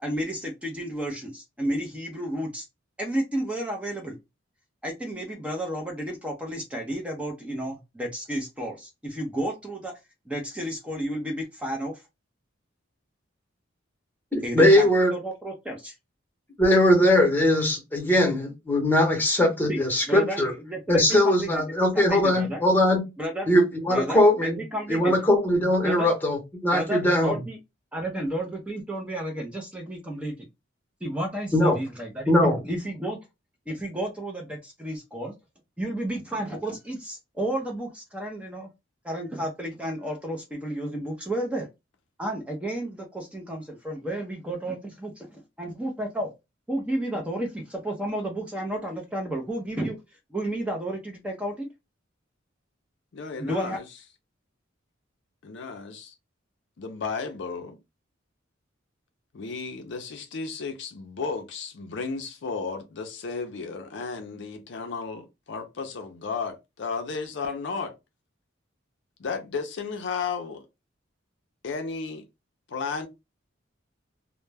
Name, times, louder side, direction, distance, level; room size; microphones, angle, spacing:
voice 1, 0.0-2.6 3.0-4.2 4.8-9.9 10.3-12.0 14.4-14.9 15.1-15.9 19.7-19.8 20.1-20.4 20.7-22.6 23.2-23.5 23.9-25.1 25.8-26.1 26.7-27.6 27.9-30.5 31.0-33.2 33.7-35.3 35.8-38.7 39.0-41.7 42.2-46.3 46.7-50.0 50.3-51.7 53.4-53.8, right 1 dB, 5° right, 0.4 m, -32 dB
voice 2, 14.3-15.1 16.6-20.5 20.9-23.0 23.5-24.6 24.9-27.4 31.5-31.8 32.3-32.6, left 1 dB, 10° left, 0.9 m, -20 dB
voice 3, 53.1-53.8 55.4-56.1 56.8-57.8 59.3-67.9 69.2-70.7 71.6-72.2 72.7-73.1, left 4 dB, 60° left, 0.4 m, -33 dB
2.1 x 2.1 x 3.2 m
head